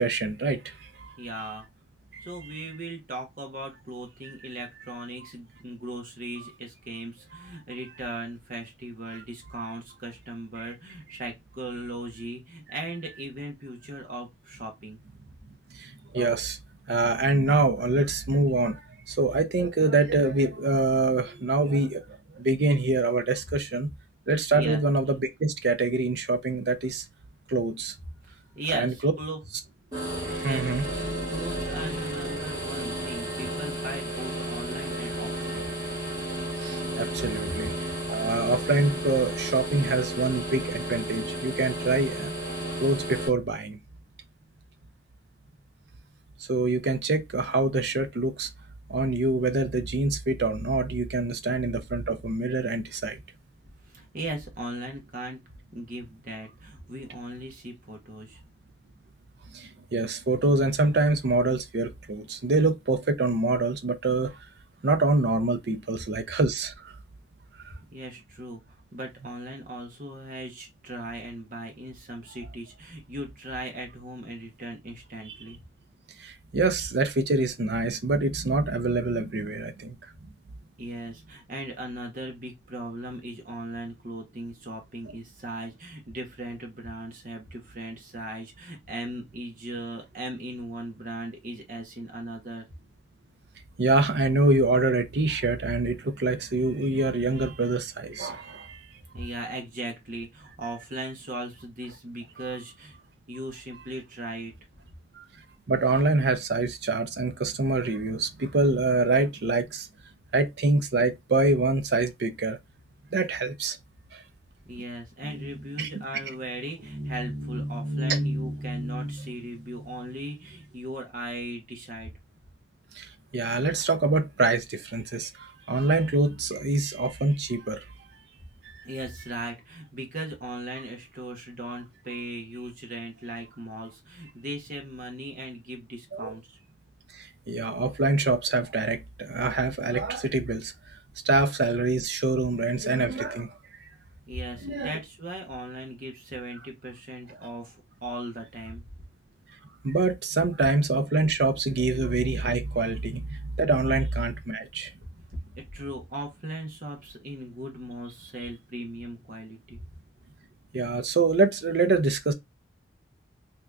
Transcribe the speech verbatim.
fashion, right? Yeah. So we will talk about clothing, electronics, groceries, schemes, return, festival, discounts, customer psychology, and even future of shopping. Yes, uh, and now uh, let's move on. So I think uh, that uh, we uh, now we begin here our discussion. Let's start with Yes. one of the biggest category in shopping, that is clothes. And Yes. Clo- clothes. Mhm. Clothes are the number one thing people buy both online and offline. Absolutely. Uh, offline uh, shopping has one big advantage. You can try uh, clothes before buying. So you can check how the shirt looks on you, whether the jeans fit or not. You can stand in the front of a mirror and decide. Yes, online can't give that. We only see photos. Yes, photos and sometimes models wear clothes. They look perfect on models, but uh, not on normal peoples like us. Yes, true. But online also has try and buy in some cities. You try at home and return instantly. Yes, that feature is nice, but it's not available everywhere, I think. Yes, and another big problem is online clothing shopping is size. Different brands have different size. M is uh, M in one brand is S in another. Yeah, I know you ordered a t-shirt and it looked like so you, your younger brother's size. Yeah, exactly. Offline solves this because you simply try it. But online has size charts and customer reviews. People uh, write likes, write things like buy one size bigger. That helps. Yes, and reviews are very helpful. Offline, you cannot see review, only your eye decide. Yeah, let's talk about price differences. Online clothes is often cheaper. Yes, right. Because online stores don't pay huge rent like malls, they save money and give discounts. Yeah, offline shops have direct uh, have electricity bills, staff salaries, showroom rents, and everything. Yes, that's why online gives seventy percent off all the time. But sometimes offline shops give a very high quality that online can't match. Uh, True, offline shops in good malls sell premium quality. Yeah, so let's let us discuss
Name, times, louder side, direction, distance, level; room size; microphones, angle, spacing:
voice 1, 0.0-1.1 1.4-1.5 2.1-2.6 6.4-6.5 7.3-7.4 15.8-16.6 16.9-23.9 24.3-27.0 27.5-27.9 28.7-29.1 30.3-30.9 36.6-37.7 38.1-42.3 42.8-43.8 46.5-48.5 48.9-53.2 59.5-64.3 64.8-66.9 75.3-75.4 76.2-79.9 93.8-98.8 105.2-105.3 105.7-109.9 110.3-112.6 113.1-113.8 114.1-114.2 115.8-115.9 123.0-123.1 123.3-127.8 128.6-128.8 136.1-136.4 137.1-140.7 141.3-143.5 144.6-145.0 149.8-154.9 160.7-162.3, right 3 dB, 65° right, 0.5 m, -25 dB
voice 2, 1.2-1.7 2.2-15.0 24.5-24.8 28.2-29.4 30.5-30.7 31.3-35.7 36.9-37.1 37.5-37.7 53.9-55.4 55.7-58.4 67.7-75.6 80.8-92.6 99.1-103.0 103.3-104.5 114.7-122.1 128.8-136.6 144.3-148.8 155.3-159.8, right 1 dB, 50° right, 1.0 m, -38 dB
sound 1, 29.9-43.3, right 1 dB, 20° right, 1.8 m, -33 dB
sound 2, 115.2-120.4, equal, 85° right, 1.0 m, -33 dB
3.3 x 2.8 x 2.4 m
head